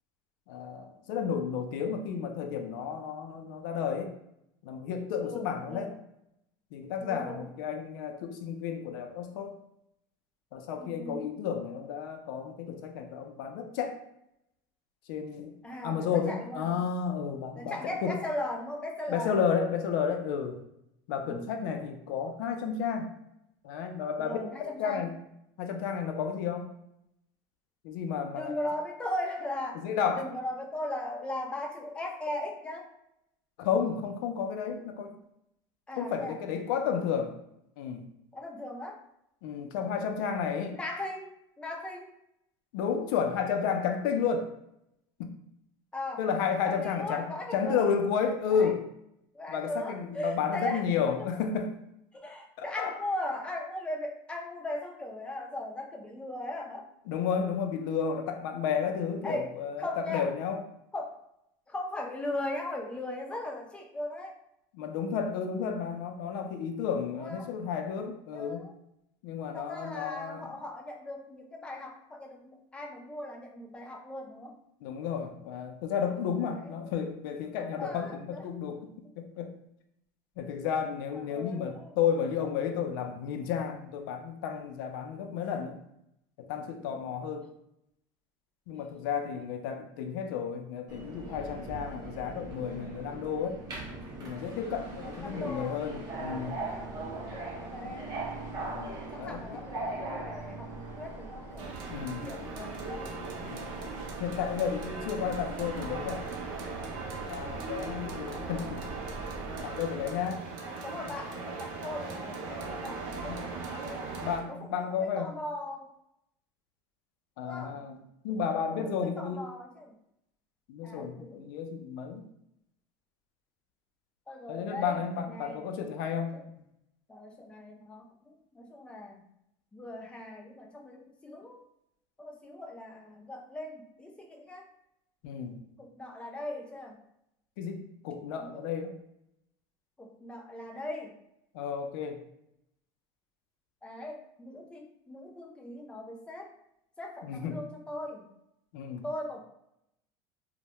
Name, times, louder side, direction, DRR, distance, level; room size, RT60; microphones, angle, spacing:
voice 1, 0.5-4.1 4.6-5.9 6.7-9.6 10.5-14.0 15.1-15.5 15.8-17.7 18.0-18.1 19.1-20.6 21.1-23.1 23.6-25.1 25.6-26.7 27.8-28.5 29.8-30.2 33.6-35.1 36.0-37.4 37.8-38.1 39.4-40.8 42.7-44.5 45.2-45.3 46.2-47.3 47.5-48.9 49.5-51.8 52.8-52.9 57.1-60.6 64.7-68.6 69.2-70.5 74.8-78.9 79.2-79.5 80.4-85.8 86.4-87.5 88.7-93.6 94.2-96.6 97.8-97.9 98.7-99.6 101.9-102.3 103.4-103.7 104.2-106.3 107.3-108.9 109.6-110.4 113.3-113.4 114.1-115.3 117.4-118.0 118.2-119.4 120.7-122.2 124.5-126.4 135.2-135.6 137.6-138.9 141.5-142.2 147.2-147.6 148.7-149.0, left 7 dB, 85° left, 5 dB, 0.4 m, -32 dB
voice 2, 5.2-6.0 7.0-7.5 10.8-11.4 15.6-16.9 17.6-19.4 21.2-21.6 24.2-25.1 28.3-29.8 30.2-32.9 35.9-36.4 38.3-39.0 39.8-39.9 40.7-41.3 41.6-42.1 45.9-46.2 46.6-47.9 48.5-48.7 49.3-51.1 52.2-56.9 59.2-60.3 60.9-61.2 61.7-64.4 67.1-67.5 68.3-68.7 69.5-74.6 76.3-76.7 77.6-78.4 79.0-79.1 81.1-82.0 88.8-88.9 95.0-95.8 96.1-96.6 97.1-98.1 99.1-101.8 102.2-103.3 105.1-105.3 107.4-107.5 110.8-114.1 114.4-115.9 117.4-117.8 118.7-120.0 120.8-121.5 124.3-125.7 126.3-126.5 127.1-129.3 129.7-131.6 132.2-134.7 135.8-137.0 138.4-138.7 140.0-141.1 143.8-146.5 147.0-148.3 149.0-149.4, left 1 dB, 10° left, 1 dB, 0.4 m, -38 dB
Subway metro underground, 90.9-109.6, right 2 dB, 35° right, 0.7 m, -41 dB
sound 1, 101.6-114.4, right 4 dB, 85° right, 0.5 m, -39 dB
2.2 x 2.0 x 2.8 m, 0.77 s
supercardioid pair, 130°, 11 cm